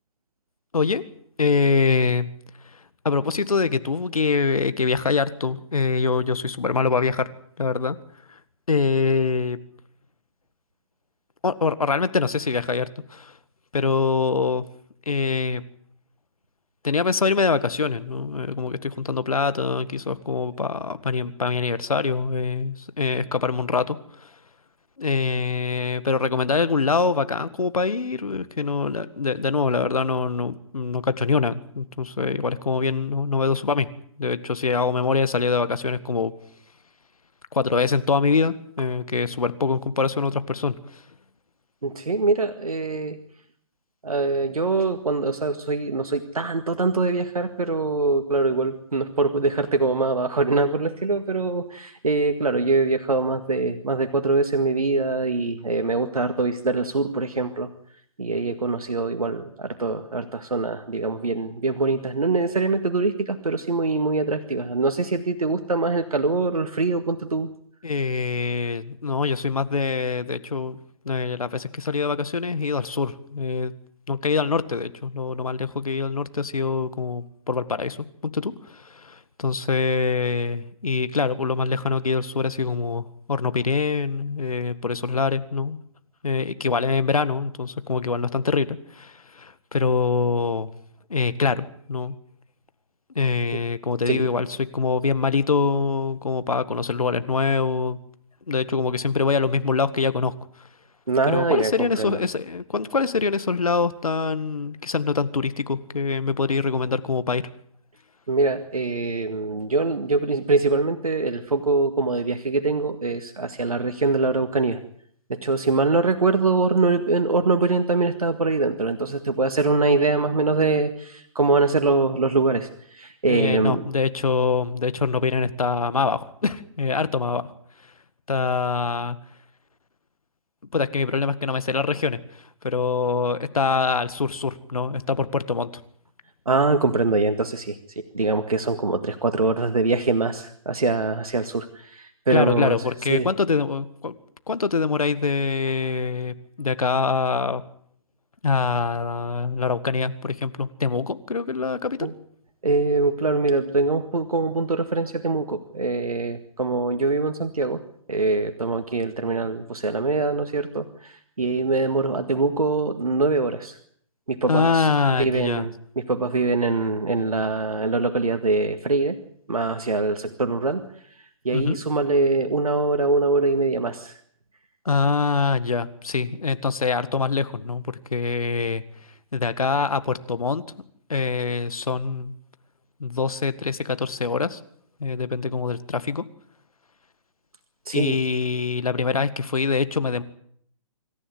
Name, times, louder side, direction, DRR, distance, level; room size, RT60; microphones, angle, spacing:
voice 1, 1.4-2.3 2.7-7.3 7.6-8.0 8.3-8.4 8.7-9.6 11.4-13.3 13.7-14.7 15.1-15.6 16.8-24.3 25.0-33.9 34.2-36.3 37.5-41.0 67.8-70.8 71.1-73.7 74.1-78.0 78.2-85.8 86.2-90.7 91.1-92.2 93.2-98.0 98.5-100.3 101.3-107.4 123.3-127.5 128.3-129.2 130.7-135.8 142.3-144.1 144.5-147.6 148.4-152.1 164.5-165.7 171.5-171.8 174.9-178.8 179.3-180.6 181.1-182.4 183.0-184.6 185.0-186.2 187.9-190.2, left 4 dB, 80° left, 14 dB, 1.8 m, -24 dB
voice 2, 41.8-43.2 44.0-57.7 58.2-67.5 93.5-93.6 94.1-94.3 101.1-102.2 108.3-114.8 115.3-123.8 136.5-142.8 143.0-143.3 152.0-152.1 152.6-157.8 158.1-163.8 164.3-169.2 169.5-170.8 171.4-174.2 187.9-188.2, right 3 dB, 85° right, 8 dB, 1.8 m, -23 dB
26.0 x 14.5 x 9.6 m, 0.65 s
figure-of-eight pair, 135°, 18 cm